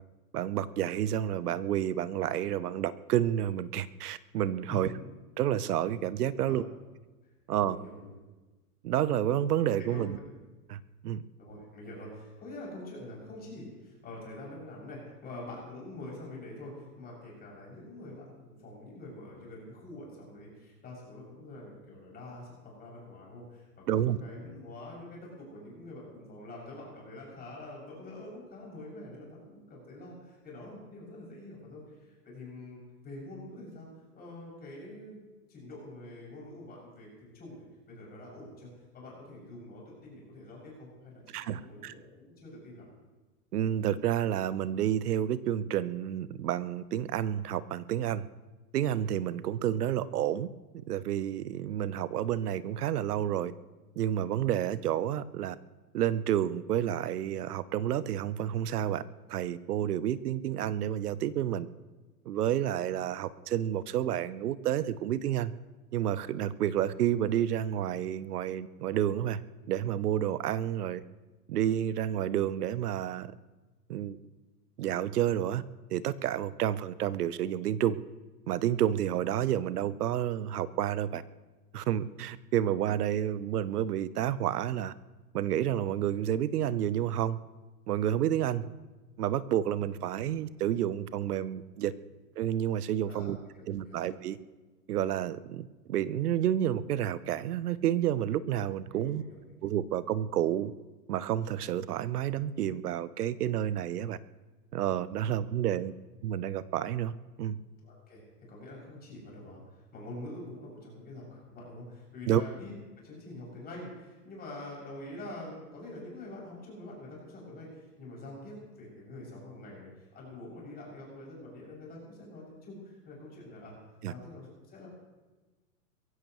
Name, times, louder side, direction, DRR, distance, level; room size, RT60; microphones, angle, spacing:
voice 1, 0.3-4.9 5.4-6.6 7.5-7.8 8.8-10.2 10.7-11.2 23.9-24.2 41.3-41.9 43.5-48.3 48.7-50.5 50.9-53.5 54.0-55.6 55.9-59.0 59.3-61.7 62.2-65.5 65.9-69.4 69.7-71.0 71.5-73.3 73.9-74.2 74.8-75.6 75.9-78.0 78.5-81.2 81.7-84.9 85.3-87.4 87.9-88.7 89.2-91.9 92.4-93.4 93.7-94.4 94.9-99.2 99.6-100.7 101.1-104.2 104.7-105.9 106.2-107.6 112.3-112.4 124.0-124.1, right 11 dB, 70° right, 16 dB, 0.9 m, -30 dB
voice 2, 7.7-8.1 9.9-10.3 11.4-33.9 34.1-42.9 93.0-94.0 98.9-99.4 107.8-123.8 124.1-124.9, left 1 dB, 20° left, -4 dB, 6.8 m, -46 dB
22.5 x 16.0 x 3.1 m, 1.2 s
hypercardioid pair, 135°, 48 cm